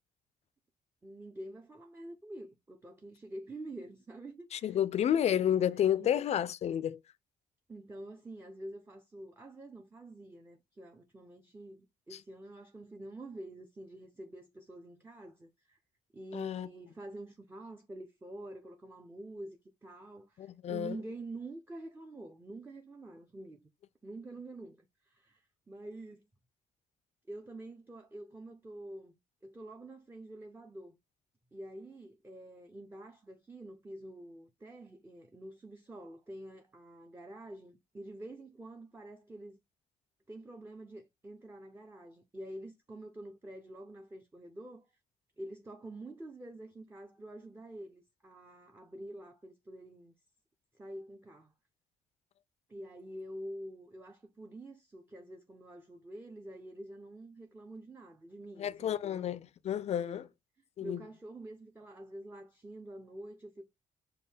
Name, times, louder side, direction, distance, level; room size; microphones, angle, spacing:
voice 1, 1.0-4.8 5.7-6.1 7.7-15.8 16.1-23.6 24.0-26.3 27.3-31.0 31.5-39.6 40.3-45.0 45.4-50.1 50.7-51.5 52.7-59.3 60.0-60.3 60.8-63.8, right 1 dB, 15° right, 0.7 m, -47 dB
voice 2, 4.5-7.0 12.1-12.2 16.3-16.7 20.4-21.0 58.6-60.3 60.8-61.0, left 10 dB, 50° left, 0.4 m, -31 dB
5.2 x 2.3 x 3.3 m
supercardioid pair, 60°, 14 cm